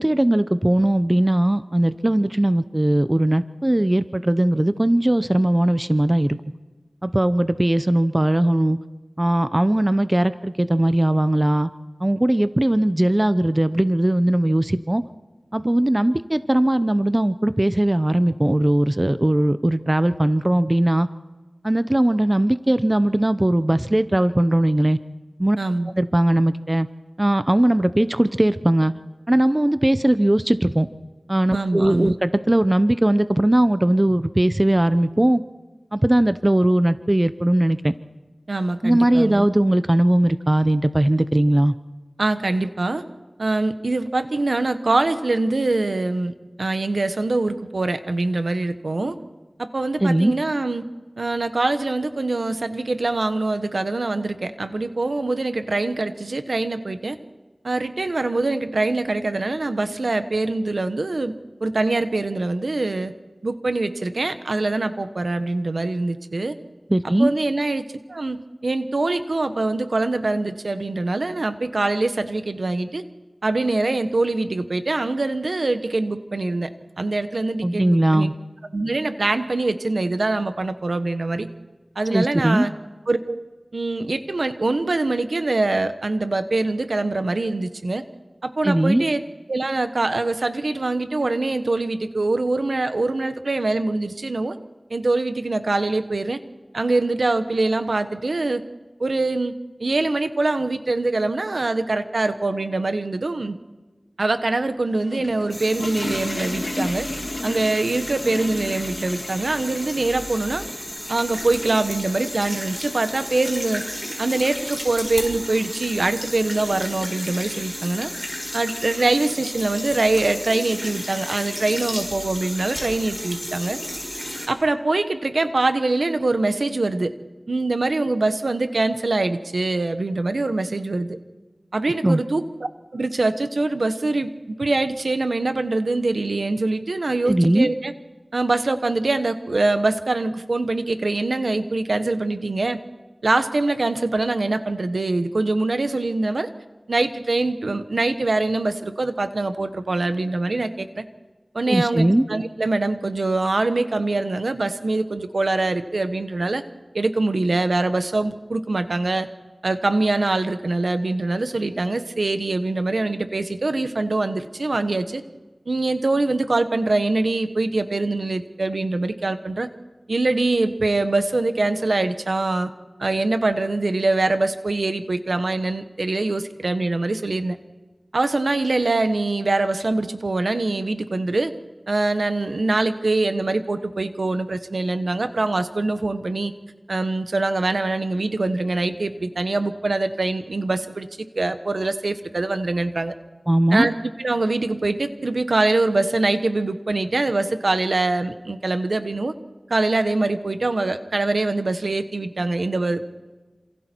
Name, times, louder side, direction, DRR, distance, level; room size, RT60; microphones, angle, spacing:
voice 1, 0.0-6.4 7.0-8.8 9.2-11.7 12.0-15.0 15.5-21.1 21.6-25.0 25.4-25.6 26.0-26.9 27.2-28.9 29.3-30.9 31.3-35.4 35.9-37.9 38.8-41.7 50.0-50.3 66.9-67.3 77.6-78.3 82.1-82.7 88.6-89.0 132.0-132.2 137.2-137.7 151.7-152.2 193.5-193.9, right 1 dB, 30° right, 13 dB, 0.7 m, -19 dB
voice 2, 25.6-25.9 31.5-32.1 38.5-39.4 42.2-43.0 43.4-49.2 49.6-50.8 51.2-57.2 57.6-61.3 61.6-63.1 63.4-66.5 67.2-67.8 68.1-73.0 73.4-76.7 77.0-78.3 78.7-81.5 81.9-82.7 83.1-83.4 83.7-88.0 88.4-89.2 89.5-94.6 94.9-96.4 96.7-98.6 99.0-99.5 99.8-103.6 104.2-107.1 107.4-110.6 111.1-113.8 114.2-118.1 118.5-123.8 124.5-127.1 127.5-131.2 131.7-132.4 132.9-137.9 138.3-142.8 143.2-146.5 146.9-151.0 151.5-156.6 156.9-159.3 159.6-165.2 165.7-169.7 170.1-172.7 173.0-177.6 178.1-181.5 181.9-186.5 186.9-191.1 191.3-193.1 193.7-193.9 194.2-199.3 199.7-203.1, right 2 dB, 85° right, 9 dB, 1.3 m, -23 dB
sound 1, 104.7-115.0, left 2 dB, 60° left, 2.5 m, -35 dB
sound 2, 105.5-124.5, equal, 5° right, 6.4 m, -33 dB
27.5 x 27.0 x 4.6 m, 1.2 s
wide cardioid pair, 55°, 0 cm